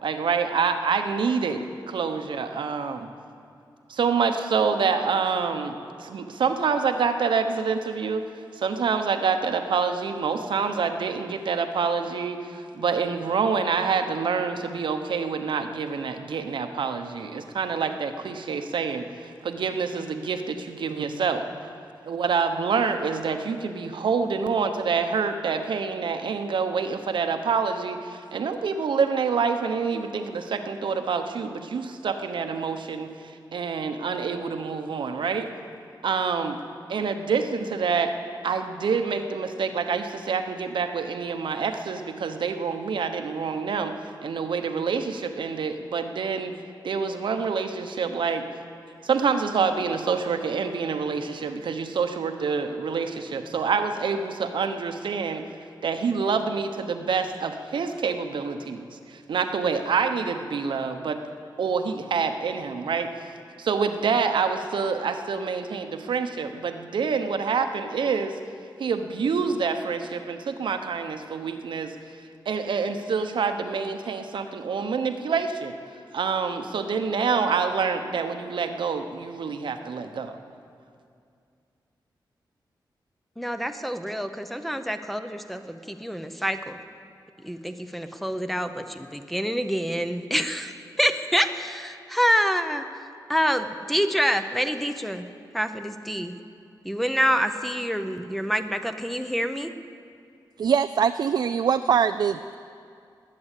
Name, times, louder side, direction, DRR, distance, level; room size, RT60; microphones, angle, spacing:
voice 1, 0.0-3.1 3.9-8.2 8.5-21.5 22.0-35.5 36.0-36.6 36.9-38.1 38.4-43.9 44.2-46.5 46.8-48.4 49.0-55.4 55.8-61.2 61.6-63.1 63.6-68.4 68.8-72.0 72.4-75.7 76.1-80.4, right 5 dB, 85° right, 7 dB, 1.0 m, -27 dB
voice 2, 83.4-86.8 87.4-95.3 95.5-96.4 96.8-99.7, equal, ahead, 6 dB, 0.7 m, -27 dB
voice 3, 100.6-102.5, right 7 dB, 60° right, 10 dB, 0.4 m, -22 dB
20.5 x 8.5 x 8.3 m, 2.4 s
wide cardioid pair, 135°, 8 cm